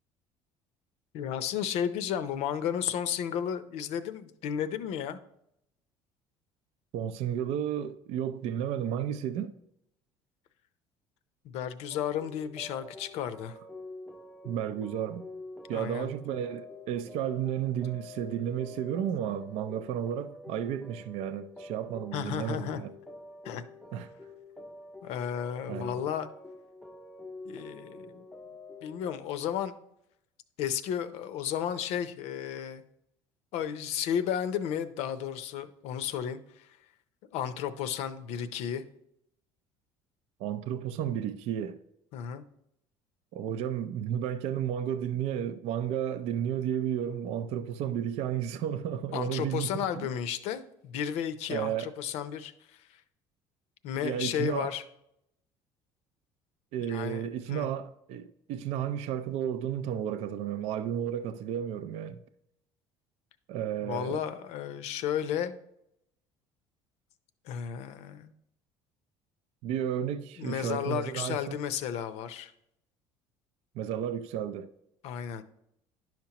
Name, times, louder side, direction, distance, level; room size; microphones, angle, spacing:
voice 1, 1.1-5.2 11.4-13.6 15.7-16.1 22.1-22.8 23.4-23.6 25.0-26.3 27.4-28.3 28.8-29.7 30.6-32.8 33.5-36.7 37.3-38.8 42.1-42.4 49.1-53.0 53.8-54.8 56.9-57.7 63.8-65.6 67.4-68.3 70.4-72.5 75.0-75.4, left 9 dB, 75° left, 0.6 m, -33 dB
voice 2, 6.9-9.5 14.4-15.2 15.7-22.9 23.9-24.1 25.7-26.0 40.4-41.8 43.3-50.1 51.5-51.9 54.0-54.7 56.7-62.2 63.5-64.2 69.6-71.6 73.7-74.7, right 9 dB, 70° right, 0.5 m, -32 dB
sound 1, 11.9-29.2, left 2 dB, 5° left, 0.5 m, -47 dB
10.5 x 5.8 x 2.9 m
cardioid pair, 105°, 11 cm